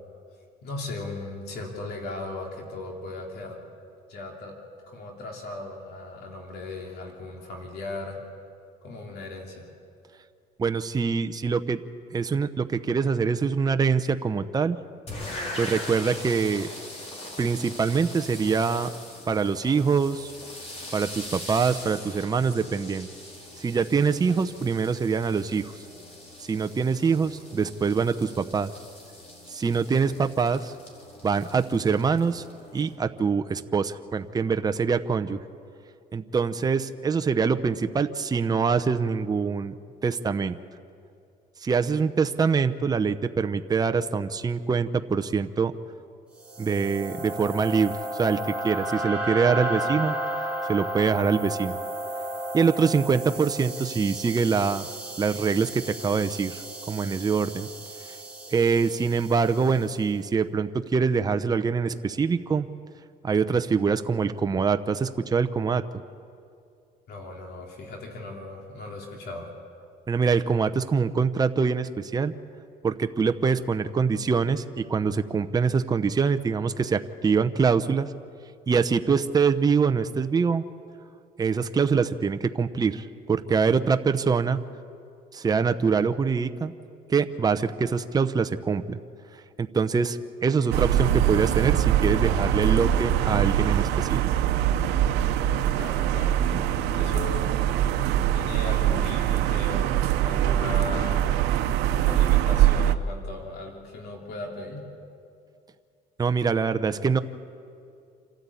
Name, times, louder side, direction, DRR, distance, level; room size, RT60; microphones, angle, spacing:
voice 1, 0.6-3.6 4.1-4.5 4.9-8.2 8.8-9.7 67.1-69.5 95.7-96.5 97.0-97.5 98.3-101.3 101.9-104.9, left 2 dB, 70° left, 0 dB, 3.1 m, -37 dB
voice 2, 10.6-11.8 12.1-14.8 15.6-16.7 17.4-18.9 19.3-20.3 20.9-23.1 23.6-25.7 26.4-28.7 29.5-30.7 31.2-32.4 32.7-35.4 36.1-39.7 40.0-40.6 41.6-45.7 46.6-50.2 50.7-51.8 52.5-54.9 55.2-57.7 58.1-58.2 58.5-62.7 63.2-65.8 70.1-72.3 72.8-78.1 78.7-80.6 81.4-84.6 85.3-86.7 87.1-89.0 89.6-94.2 106.2-107.2, right 5 dB, 25° right, 9 dB, 0.7 m, -24 dB
sound 1, 15.1-32.9, left 1 dB, 40° left, 4.5 m, -41 dB
sound 2, 46.4-59.8, right 1 dB, 5° right, 3.0 m, -33 dB
sound 3, 90.7-102.9, right 11 dB, 85° right, 0.8 m, -23 dB
27.0 x 13.0 x 8.5 m, 2.5 s
cardioid pair, 110°, 17 cm